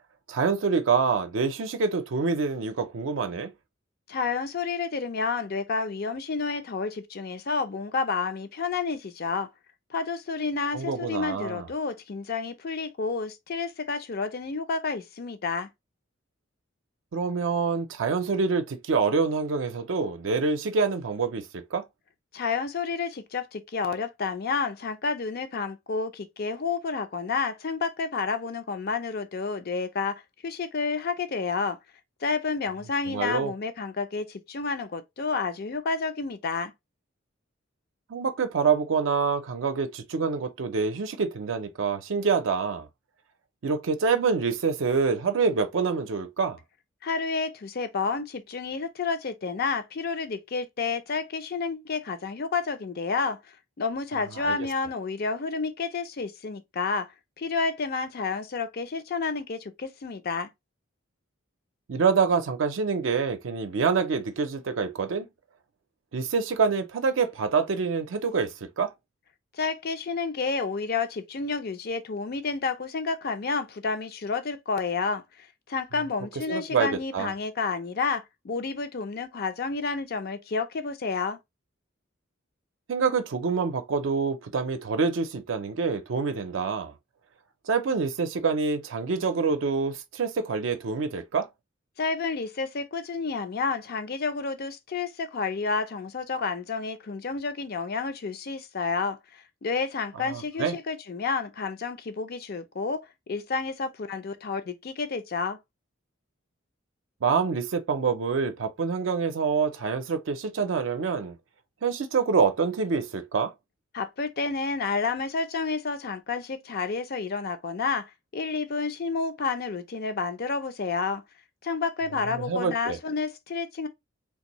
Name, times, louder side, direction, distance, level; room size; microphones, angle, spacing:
voice 1, 0.3-3.5 10.7-11.7 17.1-21.8 33.1-33.5 38.1-42.9 43.6-46.6 54.4-54.6 61.9-65.3 66.1-68.9 76.5-77.3 82.9-86.9 87.7-91.5 100.2-100.7 107.2-111.4 111.8-113.5 122.3-123.0, right 5 dB, 70° right, 0.5 m, -26 dB
voice 2, 4.1-9.5 9.9-15.7 22.3-31.8 32.2-36.7 47.0-57.1 57.4-60.5 69.5-81.4 92.0-103.0 103.3-105.6 113.9-121.2 121.6-123.9, left 4 dB, 50° left, 0.5 m, -30 dB
3.5 x 2.6 x 2.9 m
head